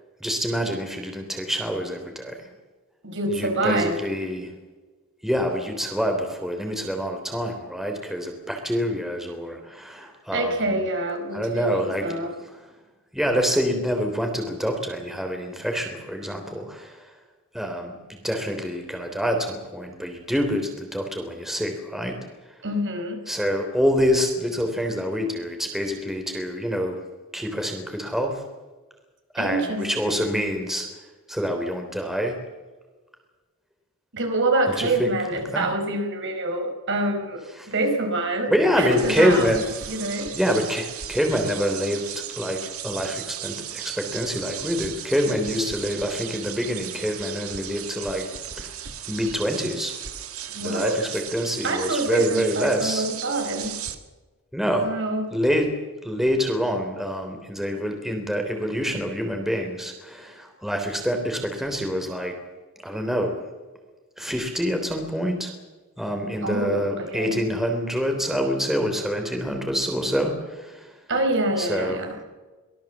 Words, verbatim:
Just imagine if you didn't take showers every day. You'd, you'd survive. Basically, yeah, but you'd survive, but for a limited amount of time, right? Because of bacteria or... Um, okay, yeah. I don't know, like... So. Yeah, let's say you never went to the doctor and you have an infection, for example. Um, you're definitely gonna die at some point, but you do go to the doctor when you're sick, right? Mm-hmm. So all these little things that we do, it's basically to, you know, keep us in good health, and which also means so that we don't die. Okay, but what about cavemen, if that was even real? Um, they survived. But yeah, I mean, cavemen, you know? Yeah, but ca cavemen never lived like a life expectancy like we do. Cavemen used to live, I think in the beginning, cavemen only lived to like mid twenties. The life expectancy I was very, very less. No, no. Late, later on um, in, the, in the evolution of human beings, life expectancy was like, I don't know, fifty at some point. Um, in the oh, okay. eighteen hundreds, I would say, or seventeen hundreds or so. Oh, yeah, yeah, so,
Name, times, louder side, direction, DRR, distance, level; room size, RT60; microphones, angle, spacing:
voice 1, 0.2-2.4 3.3-4.5 5.2-10.8 11.3-12.7 13.1-17.1 17.5-22.2 22.5-22.6 23.3-27.0 27.3-28.4 29.3-30.9 31.3-32.4 34.8-35.7 37.6-37.7 38.5-40.0 40.3-42.1 42.4-48.3 48.6-48.7 49.1-49.9 50.6-53.1 54.5-54.9 55.3-55.7 56.0-62.3 62.8-63.4 64.2-65.5 66.0-70.9 71.6-72.1, equal, ahead, 3 dB, 3.3 m, -26 dB
voice 2, 3.0-4.0 10.3-12.3 22.6-23.2 29.4-30.5 34.1-39.5 39.9-40.3 50.5-50.9 51.6-53.8 54.8-55.3 66.4-67.4 71.1-72.1, right 1 dB, 60° right, 4 dB, 4.8 m, -26 dB
Chidori (raikiri) - Thousand birds, 38.9-53.9, right 10 dB, 80° right, 1.9 m, -36 dB
24.0 x 17.5 x 7.4 m, 1.2 s
head